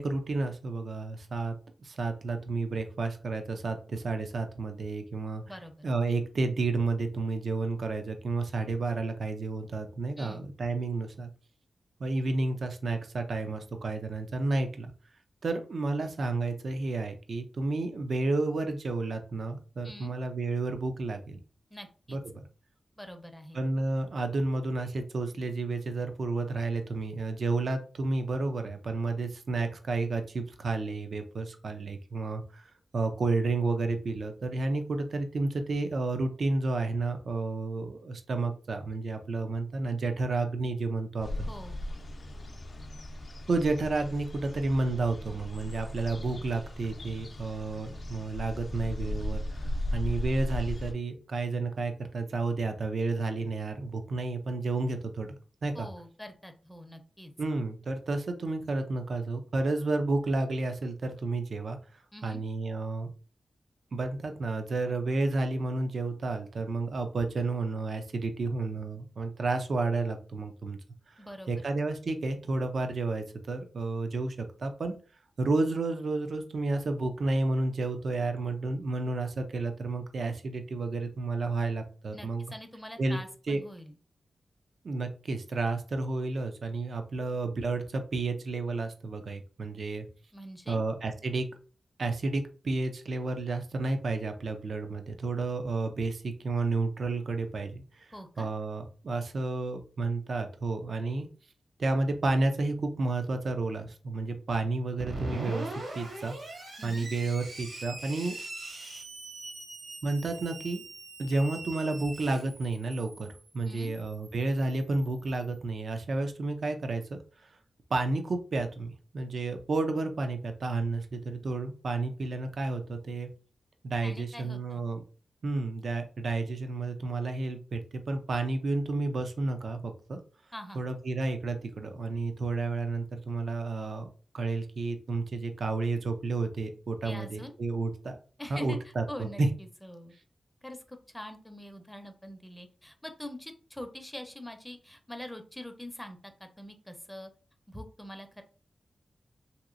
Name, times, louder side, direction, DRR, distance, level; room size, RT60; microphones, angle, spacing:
voice 1, 0.0-1.5 1.8-5.4 5.8-11.3 12.0-14.9 15.4-21.4 22.1-22.4 23.5-41.5 43.5-55.4 55.6-55.9 57.4-63.1 63.9-70.8 71.1-75.0 75.4-82.4 83.0-83.2 83.5-83.6 84.8-90.1 90.7-91.5 92.0-101.3 101.8-105.7 105.9-106.3 106.8-108.4 110.0-110.8 111.2-113.3 113.5-117.0 117.9-123.3 123.8-125.0 125.4-130.2 130.7-134.1 134.3-138.2 138.5-139.5, right 3 dB, 70° right, 6 dB, 0.4 m, -31 dB
voice 2, 21.7-22.2 23.0-23.6 41.5-41.8 55.7-57.3 62.1-62.4 71.2-71.5 82.1-83.9 90.3-90.8 98.1-98.5 106.8-107.1 113.7-113.9 124.0-124.8 130.5-130.8 137.0-137.5 138.4-138.8 139.1-140.1 140.6-147.3 147.7-148.4, left 1 dB, 10° left, 6 dB, 0.6 m, -44 dB
sound 1, 41.2-50.9, left 1 dB, 60° left, 0.5 m, -37 dB
Screech, 105.0-115.4, right 2 dB, 85° right, 1.6 m, -42 dB
2.9 x 2.8 x 2.5 m, 0.39 s
cardioid pair, 45°, 0 cm